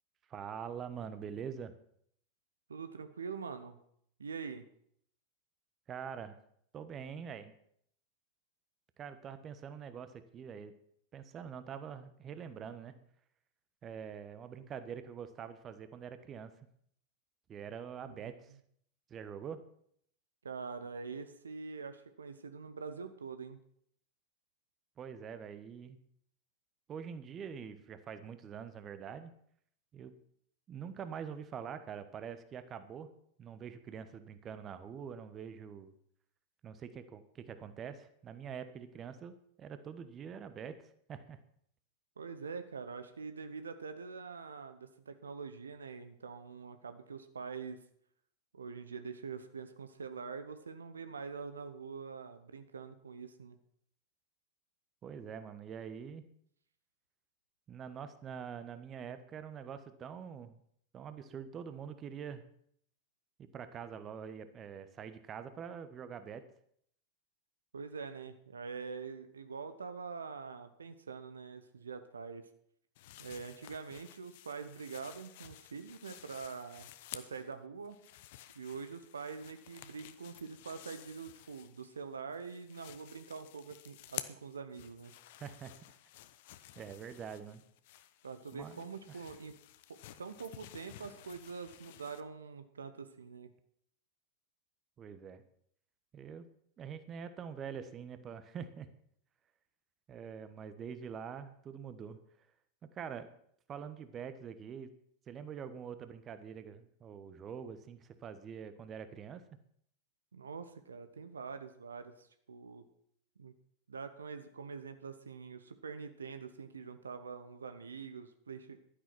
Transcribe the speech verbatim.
Fala, mano, beleza? Tudo tranquilo, mano? E aí? Cara, tô bem, velho. Cara, eu tava pensando um negócio aqui, velho. Pensando não, tava relembrando, né? É uma brincadeira que eu gostava de fazer quando era criança, que era a Betis. Você já jogou? Cara, esse eu acho que é conhecido no Brasil todo, hein? Pois é, velho. E hoje em dia, e já faz muitos anos, na verdade, eu nunca mais ouvi falar, cara. Parece que acabou. Não vejo crianças brincando na rua, não vejo. Não sei o que, o que que acontece. Na minha época de criança, era todo dia, era Betis. Pois é, cara, acho que devido até da, dessa tecnologia, né? Então acaba que os pais hoje em dia deixam as crianças com o celular e você não vê mais elas na rua brincando com isso, né? Pois é, mano. E aí, na nossa, na, na minha época era um negócio tão, tão absurdo. Todo mundo queria ir para casa logo, ia, é, sair de casa para jogar bets. Pois é, né? É igual eu tava pensando, né, esse dia atrás. É, antigamente os pais brigavam com os filhos, né, para sair da rua, e hoje os pais meio que brigam com os filhos para sair do, tipo, do celular e na rua brincar um pouco assim, assim com os amigos, né? É verdade, mano. Pra tu ver como, tipo, em pou- tão pouco tempo as coisas mudaram tanto assim, né? Pois é. Eu, a gente nem é tão velho assim, né? Pra, é, mas desde lá tudo mudou. Mas, cara, falando de bets aqui, você lembra de alguma outra brincadeira que- ou jogo assim que você fazia quando era criança? Nossa, cara, tem vários, vários, tipo, dá como ex- como exemplo assim, o Super Nintendo assim que juntava uns amigos, Play-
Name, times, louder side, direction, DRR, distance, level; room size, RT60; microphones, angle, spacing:
voice 1, 0.3-1.7 5.9-6.4 6.7-7.5 9.0-10.7 11.1-13.0 13.8-16.5 17.5-18.5 19.1-19.6 25.0-26.0 26.9-29.3 29.9-30.1 30.7-33.1 33.4-35.9 36.6-40.8 41.1-41.4 55.0-56.2 57.7-60.6 60.9-62.4 63.4-66.4 85.4-85.7 86.7-87.6 88.5-88.8 95.0-95.4 96.1-96.5 96.8-98.9 100.1-102.2 102.8-103.3 103.7-104.9 105.3-109.4, right 7 dB, 25° right, 11 dB, 1.1 m, -45 dB
voice 2, 2.7-3.8 4.2-4.7 18.0-18.3 20.4-23.6 42.2-47.8 48.5-53.6 67.7-72.5 73.2-78.0 78.5-85.2 88.2-89.5 89.9-93.5 110.3-112.9 113.4-113.5 113.9-118.8, right 5 dB, 70° right, 10 dB, 0.9 m, -45 dB
sound 1, 73.0-77.5 77.8-82.0 82.3-92.2, left 14 dB, 50° left, 0.8 m, -52 dB
12.0 x 10.0 x 6.1 m, 0.66 s
figure-of-eight pair, 90°, 0 cm